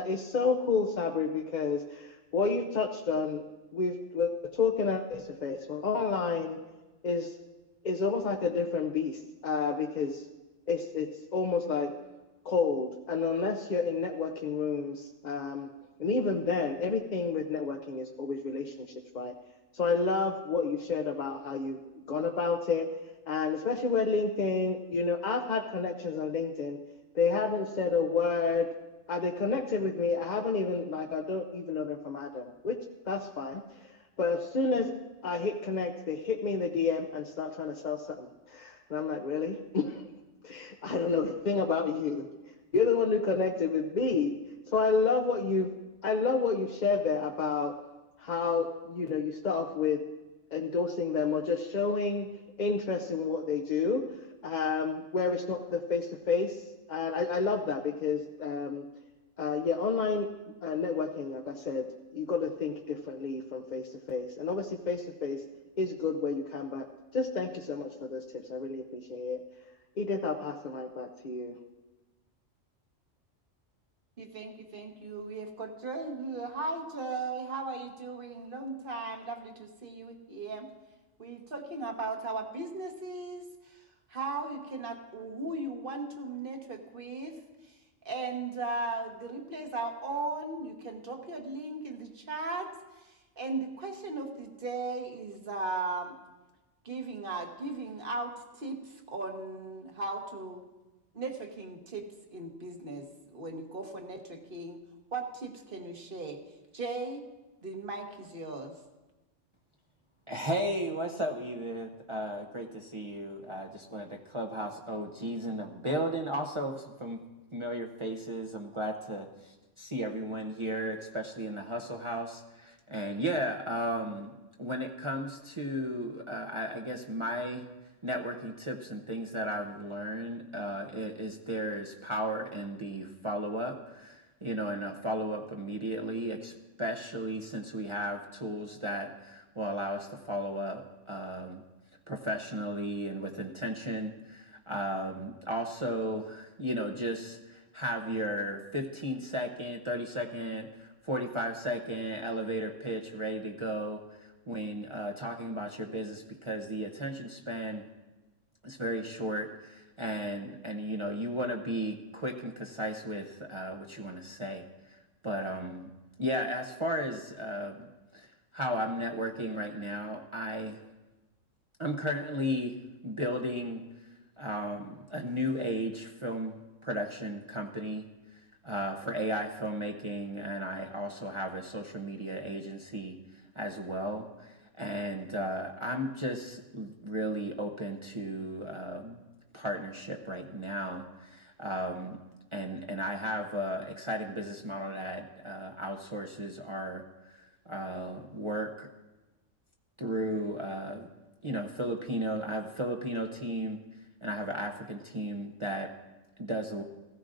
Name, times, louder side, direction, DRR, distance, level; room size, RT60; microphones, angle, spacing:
voice 1, 0.0-3.4 3.7-6.6 7.0-7.4 7.8-10.3 10.7-11.9 12.4-15.7 16.0-19.3 19.7-22.9 23.3-26.8 27.1-28.7 29.1-34.9 35.2-40.1 40.4-42.3 42.7-44.3 44.7-45.7 46.0-47.7 48.2-50.0 50.5-52.3 52.6-58.8 59.4-60.3 60.6-61.9 62.1-65.4 65.8-66.9 67.1-69.4 70.0-71.6, left 4 dB, 45° left, 3 dB, 0.7 m, -30 dB
voice 2, 74.2-80.7 81.2-83.8 84.1-87.4 87.6-87.8 88.0-92.7 93.0-96.2 96.8-100.6 101.1-104.8 105.1-106.4 106.7-107.2 107.6-108.8, right 3 dB, 45° right, 3 dB, 1.4 m, -37 dB
voice 3, 110.3-117.2 117.5-127.6 128.0-136.5 136.8-141.6 142.1-157.9 158.6-165.0 165.2-165.9 166.2-168.3 168.5-170.8 171.8-172.7 173.0-173.8 174.4-178.0 178.6-189.2 189.5-192.2 192.5-198.9 200.0-201.1 201.4-203.8 204.2-205.9 206.4-206.8, equal, 30° right, 2 dB, 0.7 m, -35 dB
16.5 x 15.5 x 2.5 m, 1.1 s
omnidirectional pair, 1.3 m